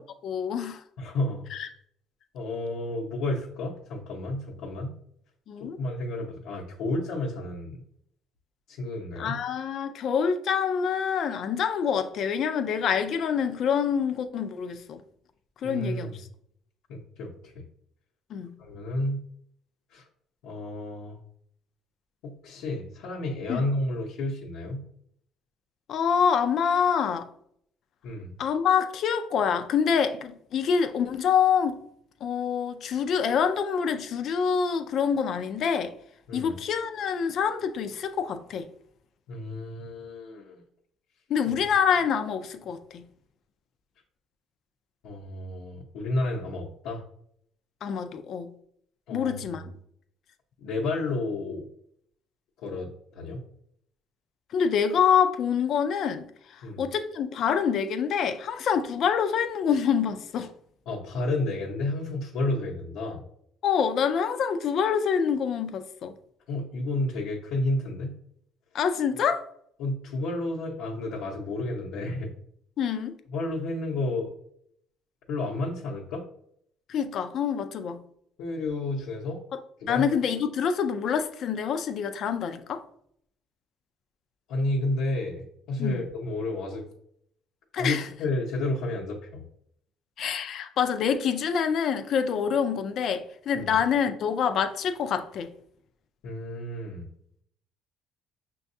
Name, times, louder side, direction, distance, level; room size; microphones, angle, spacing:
voice 1, 0.2-0.8 1.5-1.7 5.5-5.8 9.2-15.0 15.6-16.1 18.3-18.6 23.5-23.6 25.9-27.3 28.4-31.8 32.2-35.9 36.3-38.7 41.3-43.1 47.8-48.5 49.1-49.6 54.5-60.5 63.6-66.1 68.7-69.5 72.8-73.2 76.9-78.0 79.9-82.8 85.8-86.0 87.7-88.1 90.2-95.5, left 7 dB, 50° left, 0.4 m, -26 dB
voice 2, 1.0-1.5 2.3-4.9 5.8-7.8 8.7-9.4 15.6-16.2 16.9-17.6 18.6-19.2 19.9-20.0 20.4-21.2 22.2-24.8 28.0-28.3 36.3-36.5 39.3-40.6 45.0-47.0 49.1-49.7 50.6-51.7 52.6-53.4 56.6-56.8 60.9-63.2 66.5-68.1 69.8-72.3 73.3-74.3 75.3-76.3 78.4-79.4 79.8-80.1 84.5-86.8 87.8-89.4 93.5-93.8 96.2-97.1, left 2 dB, 85° left, 0.8 m, -31 dB
6.1 x 2.3 x 2.6 m
cardioid pair, 150°, 0 cm